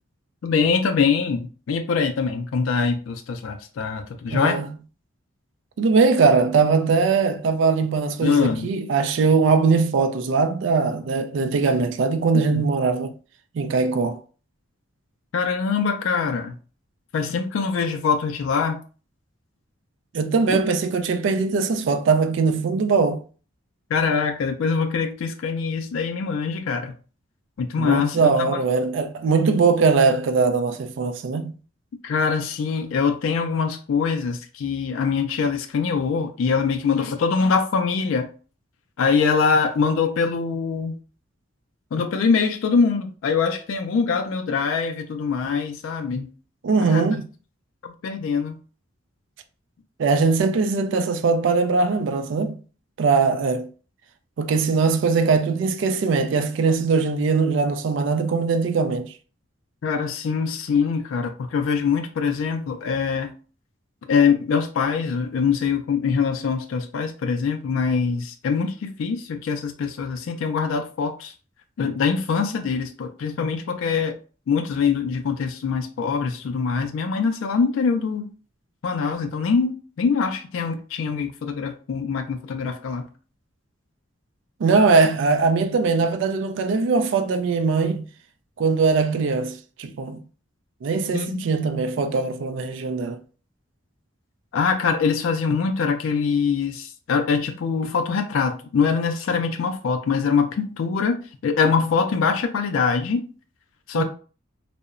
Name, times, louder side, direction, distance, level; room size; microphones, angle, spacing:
voice 1, 0.4-4.6 8.2-8.7 12.3-12.6 15.3-16.6 17.1-18.8 23.9-26.9 27.6-28.6 32.0-38.3 39.0-41.0 41.9-46.3 46.8-47.0 47.8-48.6 59.8-63.3 64.1-71.3 71.8-74.2 74.5-78.3 78.8-83.0 91.1-91.4 94.5-103.2 103.9-104.0, left 5 dB, 80° left, 0.3 m, -23 dB
voice 2, 4.3-4.7 5.8-13.1 13.5-14.2 20.1-23.2 27.8-31.6 46.6-47.3 50.0-52.6 53.0-53.7 54.4-59.1 84.6-88.0 88.6-90.2 90.8-93.2 103.9-104.0, right 4 dB, 65° right, 0.3 m, -21 dB
2.7 x 2.1 x 2.4 m
head